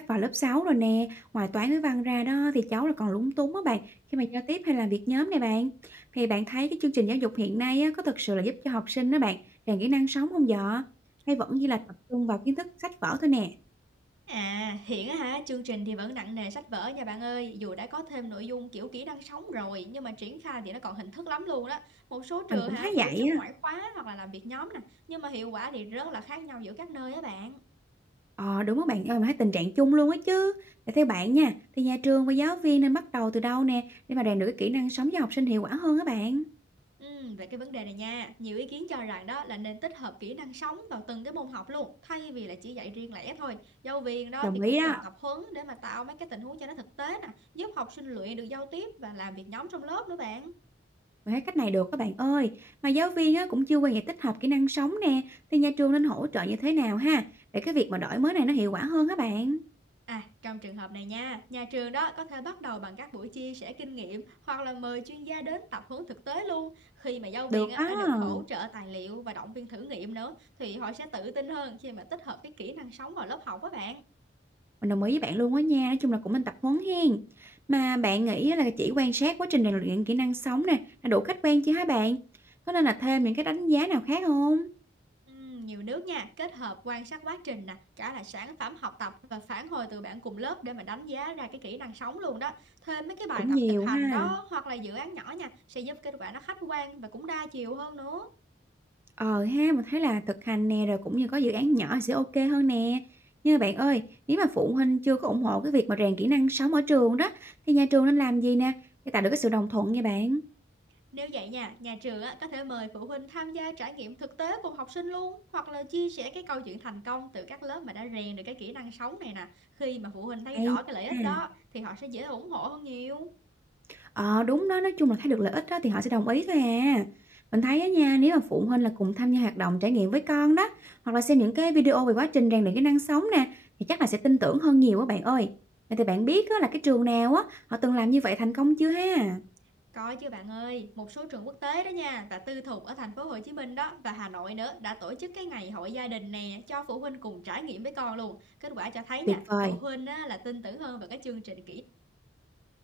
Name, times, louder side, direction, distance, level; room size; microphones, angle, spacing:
voice 1, 0.0-3.8 4.1-9.4 9.7-10.8 11.3-11.8 12.1-13.5 22.5-23.4 28.4-30.5 30.9-36.5 44.4-45.0 51.3-57.2 57.5-59.6 67.5-68.4 74.8-82.2 82.7-84.7 93.4-94.3 99.2-103.0 103.4-104.0 104.3-108.7 109.1-110.4 120.5-120.8 121.1-121.4 124.2-127.1 127.5-133.5 133.9-135.5 135.9-139.4 149.3-149.8, right 1 dB, 15° right, 0.5 m, -26 dB
voice 2, 14.3-24.8 25.1-27.6 37.0-43.6 43.8-50.5 60.1-70.3 70.6-74.0 85.3-98.3 111.1-119.5 119.8-123.3 139.9-151.8, right 3 dB, 80° right, 1.0 m, -37 dB
16.5 x 6.7 x 2.5 m
head